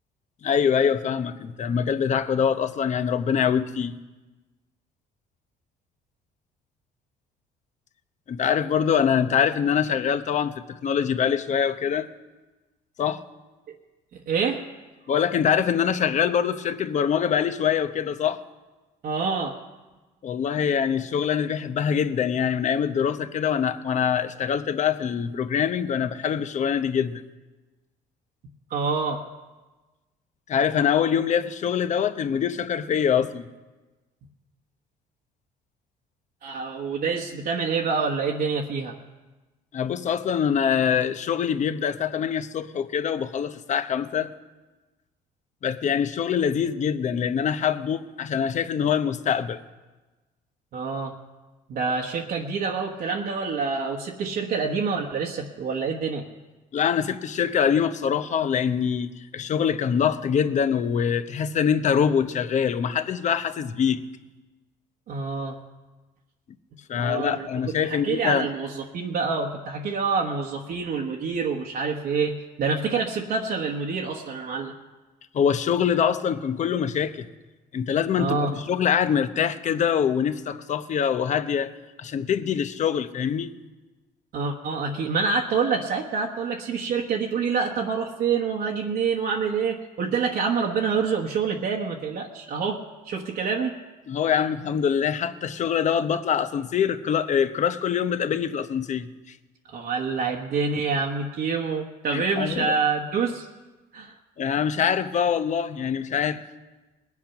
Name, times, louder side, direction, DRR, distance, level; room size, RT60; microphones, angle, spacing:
voice 1, 0.4-3.9 8.3-12.1 13.0-13.2 15.1-18.4 20.2-27.2 30.5-33.5 39.7-44.3 45.6-49.6 56.7-64.0 66.9-68.5 75.3-77.3 77.7-81.7 82.0-83.5 94.1-99.4 102.1-102.7 104.4-106.4, left 7 dB, 45° left, 11 dB, 0.8 m, -24 dB
voice 2, 14.1-14.6 19.0-19.6 28.7-29.2 36.4-39.0 50.7-51.1 51.7-56.3 65.1-65.6 66.9-74.7 78.2-78.5 84.3-93.7 94.3-94.4 99.7-103.5 103.9-104.2, right 5 dB, 65° right, -1 dB, 1.3 m, -27 dB
20.5 x 8.4 x 5.8 m, 1.2 s
cardioid pair, 110°, 17 cm